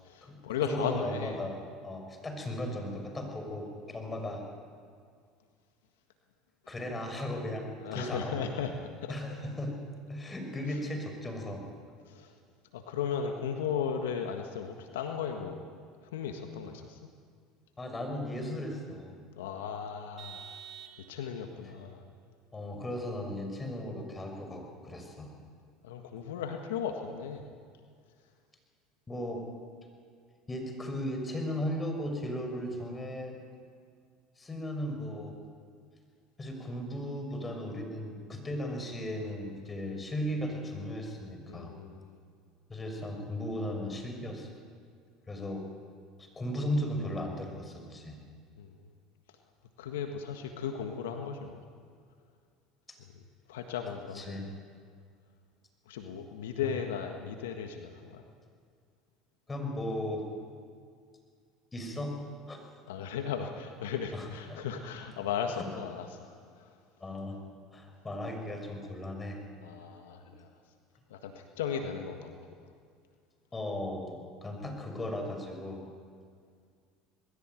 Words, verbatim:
머리가 그러고 좋았네. 엄마가 어, 딱 중간 정도가 딱 보고 엄마가 그래라 하고 그냥 더 이상 안 하고 그게 최적정선. 아, 그러면 공부를 안 했으면 혹시 딴 거에 뭐 흥미 있었던 거 있었어? 아 나는 예술했어. 아, 예체능이었구나. 어 그래서 나는 예체능으로 대학교 가고 그랬어. 아, 그럼 공부를 할 필요가 없었네. 뭐 예, 그 예체능 하려고 진로를 정했으면은 뭐 사실 공부보다는 우리는 그때 당시에는 이제 실기가 더 중요했으니까 사실상 공부보다는 실기였어. 그래서 공부 성적은 별로 안 따라갔었지. 그게 뭐 사실 그 공부를 한 거죠. 팔자만. 그치. 혹시 뭐 미대가 미대를 지금 한 거야? 그럼 뭐 있어? 아, 그래요? 아, 말할 수 없나? 알았어. 아 말하기가 좀 곤란해. 아, 그래, 알았어. 약간 특정이 되는 건가? 어, 그냥 딱 그거라 가지고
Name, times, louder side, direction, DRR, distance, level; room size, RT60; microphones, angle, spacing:
voice 1, 0.0-1.5 7.8-9.1 10.7-10.8 12.1-12.3 12.7-15.6 16.0-17.0 19.4-20.6 21.1-22.0 25.8-27.4 39.9-40.0 41.5-42.2 48.6-48.7 49.8-51.6 53.1-53.2 53.5-54.4 55.9-58.2 62.9-66.7 69.6-70.5 71.1-72.4 74.5-74.7, left 7 dB, 85° left, 5 dB, 1.6 m, -36 dB
voice 2, 0.7-4.4 6.7-7.6 7.9-8.5 9.1-9.7 10.1-11.7 17.8-19.1 22.5-25.3 29.1-29.4 30.5-33.4 34.4-35.4 36.4-41.7 42.7-44.5 45.3-45.6 46.2-48.2 54.1-54.5 56.6-56.7 59.5-60.2 61.7-62.1 62.5-62.7 64.1-64.6 65.6-65.7 67.0-67.4 67.7-69.4 73.5-75.8, left 1 dB, 20° left, 4 dB, 6.0 m, -36 dB
Vehicle horn car horn honking, 20.2-21.6, right 9 dB, 45° right, 1.4 m, -48 dB
21.0 x 15.0 x 9.1 m, 2.1 s
hypercardioid pair, 80°, 0 cm